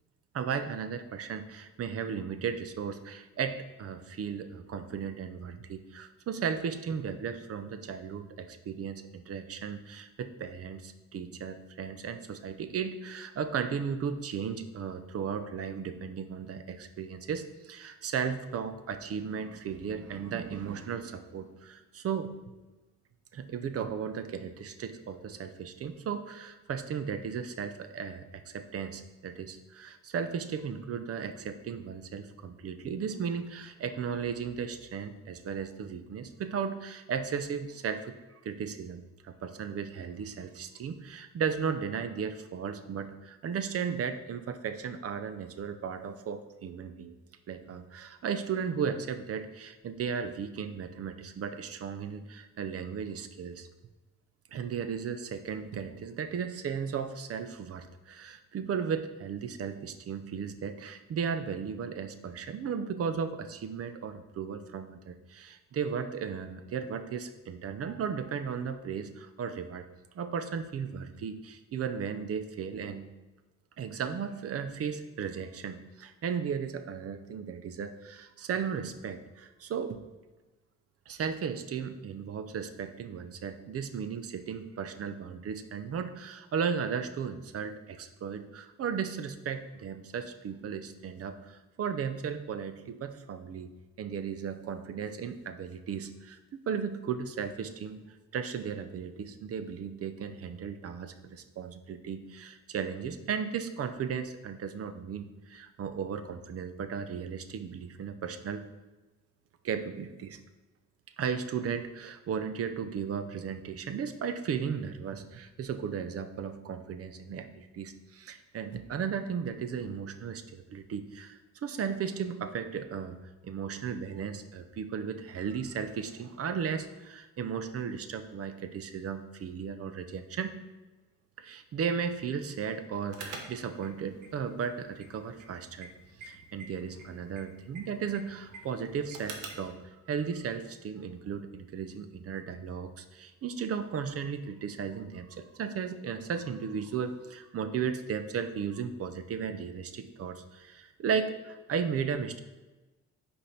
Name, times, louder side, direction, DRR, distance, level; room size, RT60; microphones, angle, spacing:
voice 1, 0.3-22.3 23.3-38.1 38.4-47.1 47.5-53.7 54.5-69.9 70.1-73.1 73.8-80.0 81.1-93.7 94.0-96.4 96.7-98.0 98.3-108.6 109.6-110.4 111.2-123.2 123.4-130.5 131.4-135.9 136.2-139.8 140.1-152.4, right 7 dB, 50° right, 10 dB, 0.7 m, -35 dB
car alarm lights switched on beeps, 133.1-139.7, right 4 dB, 85° right, 1.0 m, -48 dB
5.1 x 4.4 x 5.6 m, 1.2 s
cardioid pair, 90°, 30 cm